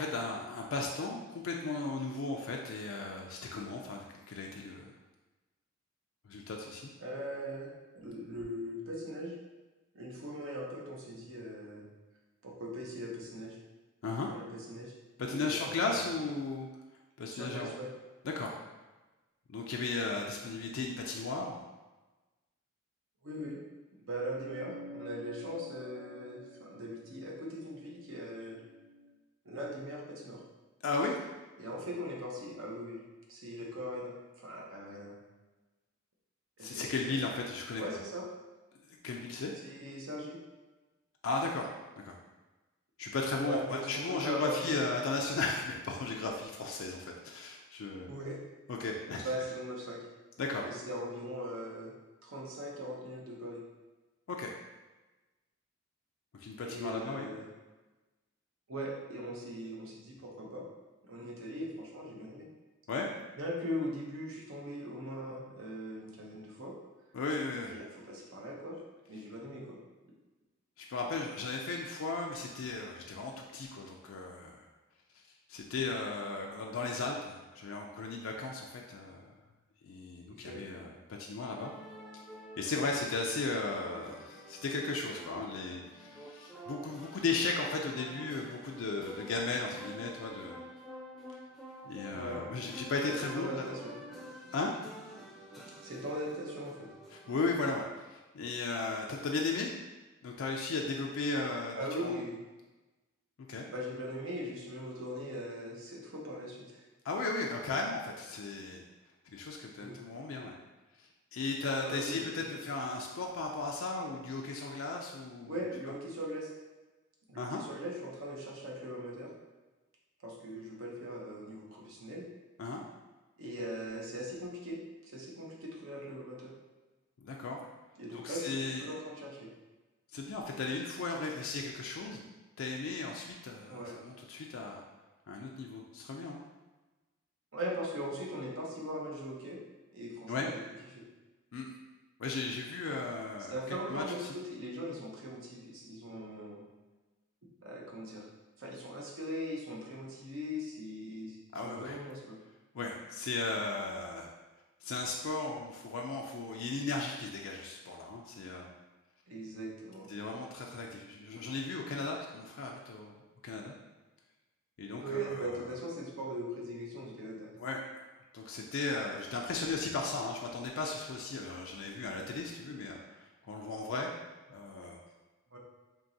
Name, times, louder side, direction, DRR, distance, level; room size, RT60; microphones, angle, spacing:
voice 1, 0.0-4.9 6.3-6.9 14.0-14.3 15.2-16.7 17.2-17.7 18.2-18.6 19.5-21.6 30.8-31.2 36.6-37.8 39.0-39.5 41.2-41.7 42.0-42.2 43.0-48.1 48.7-49.3 50.4-50.7 54.3-54.5 56.3-57.3 62.9-63.1 67.1-67.8 70.8-74.7 75.5-79.3 79.8-81.7 82.1-82.2 82.6-90.6 91.8-93.7 94.5-94.7 97.1-99.7 100.2-102.2 103.5-103.7 107.0-108.8 109.3-110.5 111.0-115.9 117.4-117.6 122.6-122.8 127.2-127.6 128.1-128.9 130.1-132.2 132.6-134.8 135.3-136.4 140.3-140.5 141.5-141.7 142.2-144.0 151.5-152.0 152.7-154.3 154.8-158.7 160.1-163.2 163.4-163.7 164.8-165.7 167.6-167.8 168.3-174.1 174.5-175.0, left 3 dB, 75° left, 0 dB, 0.4 m, -36 dB
voice 2, 7.0-9.4 9.9-11.9 12.4-13.6 14.3-14.9 15.3-16.0 17.3-17.9 23.2-23.6 24.0-28.6 29.4-30.4 31.6-33.0 33.3-34.2 34.4-35.2 36.6-36.8 37.1-37.2 37.8-38.3 39.6-40.4 43.4-44.7 48.1-48.4 49.1-50.1 50.6-51.9 52.2-53.6 56.6-57.5 58.7-60.7 61.0-62.5 63.4-66.7 67.7-68.8 69.1-69.8 80.4-80.6 92.1-92.4 93.0-93.9 94.4-94.5 95.8-96.9 101.7-102.4 103.7-106.8 109.8-110.0 111.8-112.6 115.4-116.5 117.3-119.3 120.2-122.3 123.4-126.5 128.0-129.5 133.7-133.9 137.5-139.6 139.9-140.6 140.9-141.0 143.5-146.7 147.6-148.3 148.6-151.4 151.6-152.4 159.3-160.1 165.0-167.5 175.5-175.6, equal, 80° right, -2 dB, 0.9 m, -40 dB
sound 1, 24.3-29.1, equal, 45° right, 0.6 m, -50 dB
Chinatown Funeral, 81.6-97.3, equal, ahead, 0.5 m, -49 dB
4.6 x 2.9 x 2.7 m, 1.2 s
head